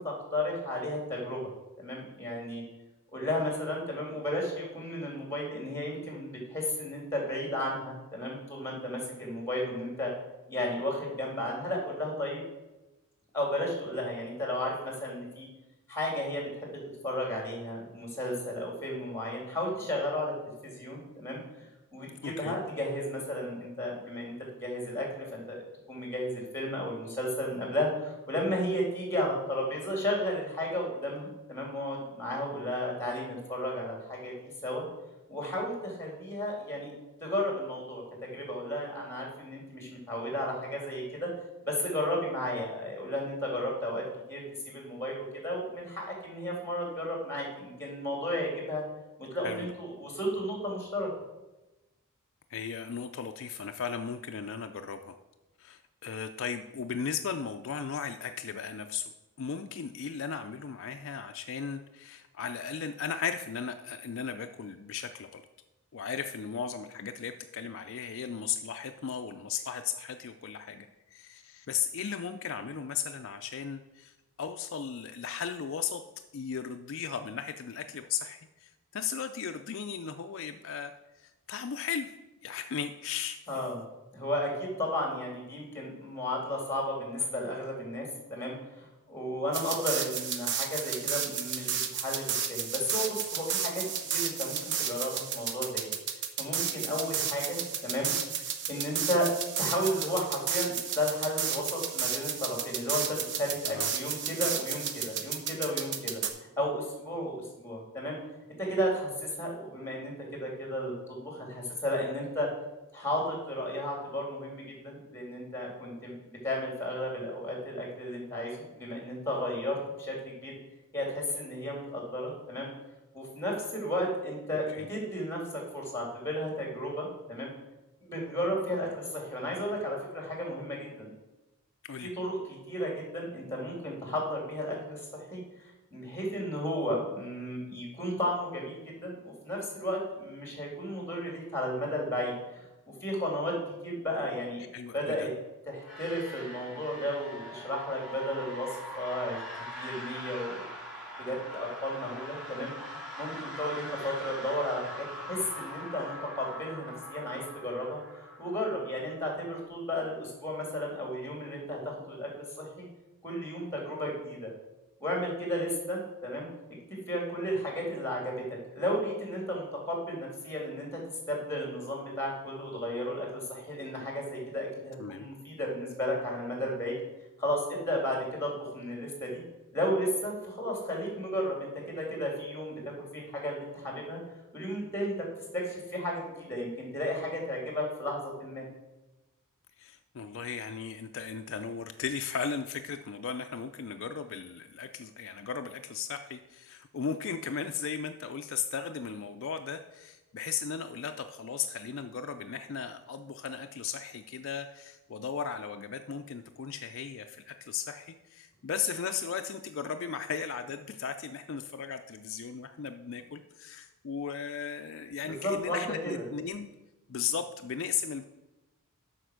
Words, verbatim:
تقترح عليها التجربة، تمام، يعني قُل لها مثلًا تمام، وبلاش يكون من الموبايل لإن هي يمكن بتحس إن أنت بعيد عنها، تمام، طول ما أنت ماسك الموبايل وإن أنت يعني واخد جنب عنها، لأ قُل لها طيب أو بلاش تقول لها، يعني أنت لو عارف مثلًا إن في حاجة هي بتحب تتفرّج عليها، مسلسل أو فيلم معيّن، حاول تشغّله على التلفزيون تمام، وتجيبها أوكي. تجهّز مثلًا أنت بما إن أنت بتجهّز الأكل، فأنت تكون مجهّز الفيلم أو المسلسل من قبلها، ولمّا هي تيجي على الترابيزة شغّل الحاجة قدّامها تمام، واقعد معاها وقُل لها تعالي نتفرّج على الحاجة دي سوا، وحاول تخلّيها يعني تجرّب الموضوع كتجربة، قُل لها أنا عارف إن أنتِ مش متعوّدة على حاجة زي كده، بس جرّبي معايا، آآ قُل لها إن أنت جرّبت أوقات كتير تسيب الموبايل وكده، ومن حقِّك إن هي في مرّة تجرّب معاكِ، يمكن الموضوع يعجبها وتلاقوا إن حلو. أنتم وصلتوا لنقطة مشتركة. هي نقطة لطيفة، أنا فعلًا ممكن إن أنا أجرّبها. آآ طيب وبالنسبة لموضوع نوع الأكل بقى نَفْسه، ممكن إيه اللي أنا أعمله معاها عشان على الأقل إن أنا عارف إن أنا إن أنا باكل بشكل غلط، وعارف إن معظم الحاجات اللي هي بتتكلم عليها هي لمصلحتنا ولمصلحة صحتي وكل حاجة، بس إيه اللي ممكن أعمله مثلًا عشان أوصل لحل وسط يرضيها من ناحية إن الأكل يبقى صحّي، في نفس الوقت يرضيني إن هو يبقى طعمه حلو، يعني آه، هو أكيد طبعًا يعني دي يمكن معادلة صعبة بالنسبة لأغلب الناس تمام، وأنا مقدّر إن حاجة زي كده مش بتتحل بالساهل، بس هو بُص، هو في حاجات كتير أنت ممكن تجرّبها في موضوع زي ده، فممكن أول حاجة تمام، إن أنت تحاول اللي هو حرفيًا ده الحل الوسط ما بين الطرفين، اللي هو أنت بتخلّي الأكل يوم كده ويوم كده، يوم كده ويوم كده، أو أسبوع وأسبوع تمام، أنت كده هتحسّسها وبما إن أنت كده، كده اللي بتطبخ هتحسّسها لأ إن أنت حاطط لرأيها اعتبار مهم جدًا، لإن أنت كنت بتعمل في أغلب الأوقات الأكل اللي أنت عايزه، بما إن أنت غيّرت بشكل كبير، هي هتحس إن هي متقدّرة تمام، وفي نفس الوقت أنت أوكي. بتدّي لنفسك فرصة، اعتبرها تجربة تمام، بتجرّب فيها الأكل الصحّي، وأنا عايز أقول لك على فكرة حاجة مهمة جدًا. قُل في لي. طرق كتيرة جدًا أنت ممكن تحضّر بيها الأكل الصحّي، بحيث إن هو إمم، يكون طعمه جميل جدًا، وفي نفس الوقت مش هيكون مُضِر ليك على المدى البعيد، وفي قنوات كتير بقى يعني حلو أوي ده. بدأت تحترف الموضوع ده، وتشرح لك بدل الوصفة كتير مية وبجد أرقام مهولة تمام، ممكن تقعد أنت فترة تدوّر على حاجات تحس إن أنت متقبّلها نفسيًا عايز تجرّبها. وجرّب، يعني أنت اعتبر طول بقى الأسبوع مثلًا أو اليوم اللي أنت هتاخده الأكل الصحّي، كل يوم تجربة جديدة، واعمل كده ليستة تمام، اكتب فيها كل الحاجات اللي عجبتك، لو لقيت إن أنت متقبّل نفسيًا إن أنت تستبدل النظام بتاعك كلّه وتغيّره لأكل صحّي، لإن حاجة زي كده أكيد هتكون تمام. مفيدة بالنسبة لك على المدى البعيد، خلاص ابدأ بعد كده اطبخ من الليستة دي، لو لسه فخلاص خلّيك مجرّب، أنت كده، كده في يوم بتاكل فيه الحاجة اللي أنت حاببها، واليوم التاني أنت بتستكشف فيه حاجة جديدة، يمكن تلاقي حاجة تعجبك في لحظةٍ ما. والله يعني أنت أنت نوّرت لي فعلًا فكرة موضوع إن إحنا ممكن نجرّب ال الأكل يعني أجرّب الأكل الصحّي، وممكن كمان زي ما أنت قُلت أستخدم الموضوع ده، بحيث إن أنا أقول لها طب خلاص خلّينا نجرّب إن إحنا أطبخ أنا أكل صحّي كده، وأدوّر على وجبات ممكن تكون شهية في الأكل الصحّي، بس في نفس الوقت أنتِ جرّبي معايا العادات بتاعتي إن إحنا نتفرّج على التلفزيون وإحنا بناكل، ويعني بالضبط، كإننا واحدة إحنا كده. الاتنين بالضبط بنقسم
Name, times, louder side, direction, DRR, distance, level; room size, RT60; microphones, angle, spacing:
voice 1, 0.0-1.4 1.8-2.6 3.1-10.1 10.5-12.4 13.3-15.5 15.9-20.3 20.6-24.3 24.6-25.6 25.9-34.8 35.3-36.9 37.2-41.3 41.6-48.8 49.2-51.1 83.5-83.8 84.1-95.9 96.4-98.1 98.7-106.2 106.6-108.2 108.6-112.5 112.9-116.1 116.4-120.5 120.9-122.7 123.1-127.5 128.0-131.1 132.0-135.4 135.9-142.6 143.0-144.6 144.9-145.3 145.7-149.4 149.8-150.6 151.2-152.7 153.2-158.0 158.4-162.3 162.6-162.9 163.2-164.5 165.0-166.5 167.1-171.0 171.3-177.0 177.4-179.4 179.7-184.2 184.5-185.3 185.5-188.7 215.3-216.2, equal, 10° left, -1 dB, 2.7 m, -33 dB
voice 2, 22.2-22.6 49.4-49.7 52.5-55.1 55.6-65.4 65.9-74.1 74.4-76.0 76.3-80.9 81.2-82.1 82.4-83.4 103.7-103.9 124.7-124.9 131.8-132.1 144.7-145.3 175.0-175.3 189.8-216.7 217.1-218.2, left 7 dB, 60° left, 8 dB, 0.4 m, -36 dB
sound 1, 89.5-106.3, right 8 dB, 55° right, 0.9 m, -32 dB
sound 2, 145.8-159.5, left 1 dB, 5° right, 1.9 m, -42 dB
7.9 x 5.8 x 6.3 m, 1.0 s
head